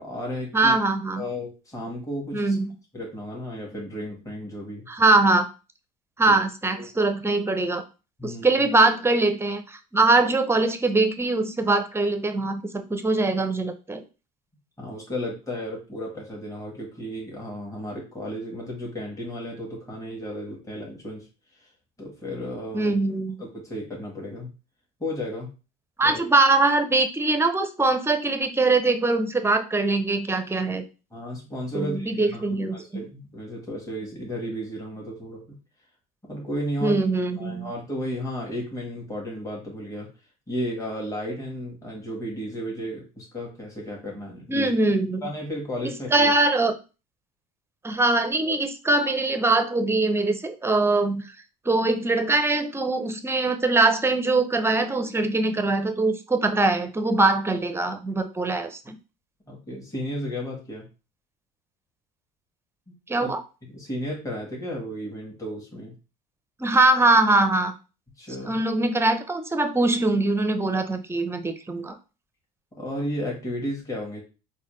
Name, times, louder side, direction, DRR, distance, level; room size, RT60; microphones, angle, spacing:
voice 1, 0.0-0.8 1.2-2.5 2.9-4.8 6.2-6.4 6.8-6.9 8.2-8.6 14.8-21.3 21.6-21.7 22.0-22.9 23.4-24.5 25.0-25.5 26.0-26.2 31.1-35.6 36.3-37.0 37.4-40.1 40.5-44.7 45.2-46.3 48.4-48.5 59.5-60.9 63.2-63.3 63.6-65.9 68.2-68.6 72.8-74.2, equal, 15° left, -2 dB, 1.4 m, -33 dB
voice 2, 0.5-1.2 2.3-2.7 4.9-5.5 6.2-7.8 8.2-14.0 22.7-23.4 26.0-30.8 31.7-33.0 36.8-37.7 44.5-45.3 45.8-46.7 47.8-51.2 51.7-59.0 63.1-63.4 66.6-67.7 68.5-72.0, right 2 dB, 10° right, 9 dB, 0.5 m, -22 dB
4.0 x 2.2 x 3.1 m, 0.32 s
supercardioid pair, 85°, 21 cm